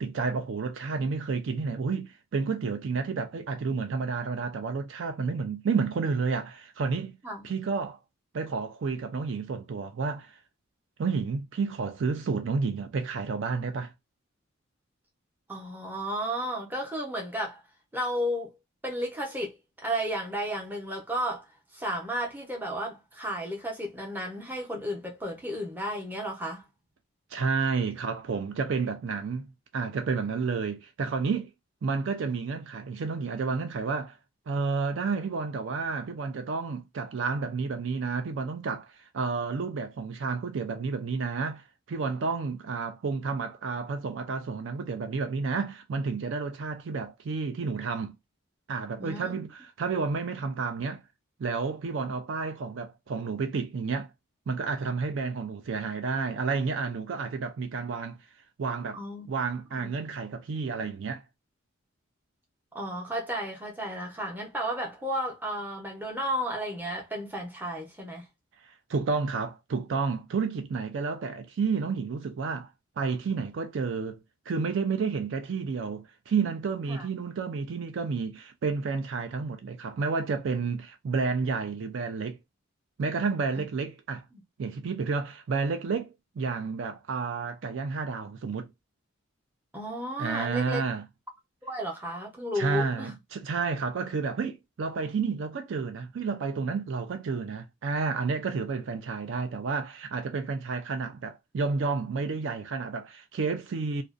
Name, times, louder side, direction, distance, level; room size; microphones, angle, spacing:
voice 1, 0.0-7.2 7.4-8.0 8.3-10.4 11.0-13.9 27.3-31.5 31.8-34.2 34.5-48.1 48.7-51.0 51.4-54.1 54.5-58.2 58.6-59.0 59.3-61.2 68.6-74.2 74.5-82.4 83.0-84.3 84.6-88.7 90.2-91.0 92.6-104.0, right 4 dB, 60° right, 0.4 m, -31 dB
voice 2, 15.5-17.6 17.9-18.5 18.8-19.6 19.8-21.5 21.7-26.7 49.0-49.4 58.9-59.3 59.7-60.0 62.7-68.2 76.9-77.0 83.5-83.6 84.3-84.4 89.7-90.8 91.6-93.1, equal, 10° right, 0.7 m, -33 dB
2.4 x 2.1 x 2.4 m
head